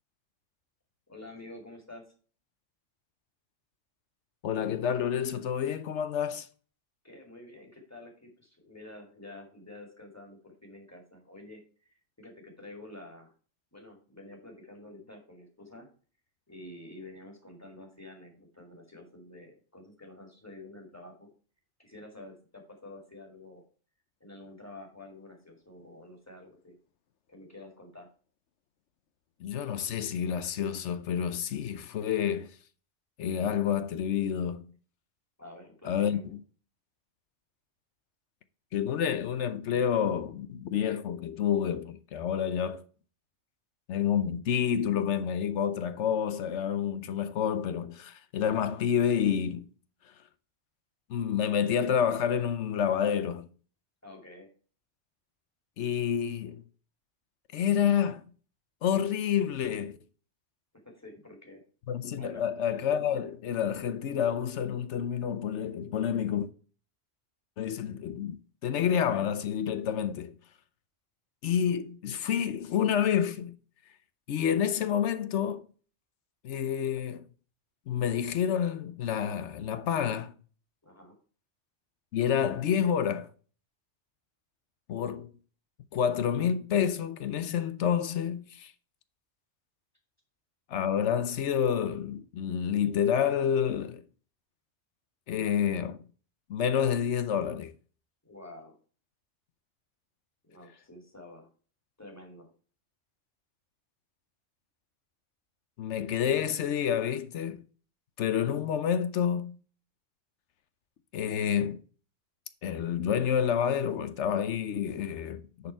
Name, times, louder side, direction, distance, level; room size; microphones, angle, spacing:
voice 1, 1.1-2.1 7.0-11.6 12.2-13.3 13.7-15.9 16.5-21.3 21.8-23.6 24.2-26.8 27.3-28.1 35.4-36.3 54.0-54.5 60.9-61.6 62.1-62.5 80.8-81.2 98.2-98.8 100.4-101.5 102.0-102.5, left 2 dB, 15° left, 2.4 m, -49 dB
voice 2, 4.4-6.5 29.4-32.5 33.2-34.7 35.8-36.4 38.7-42.8 43.9-49.7 51.1-53.5 55.8-56.6 57.5-58.2 58.8-60.0 61.9-66.5 67.6-70.3 71.4-73.6 74.3-75.7 76.4-77.2 77.9-80.3 82.1-83.3 84.9-85.3 85.9-88.7 90.7-94.0 95.3-96.0 96.5-97.7 105.8-107.6 108.2-109.6 111.1-111.8 112.6-115.7, left 8 dB, 75° left, 1.0 m, -29 dB
9.8 x 4.3 x 4.5 m
omnidirectional pair, 1.2 m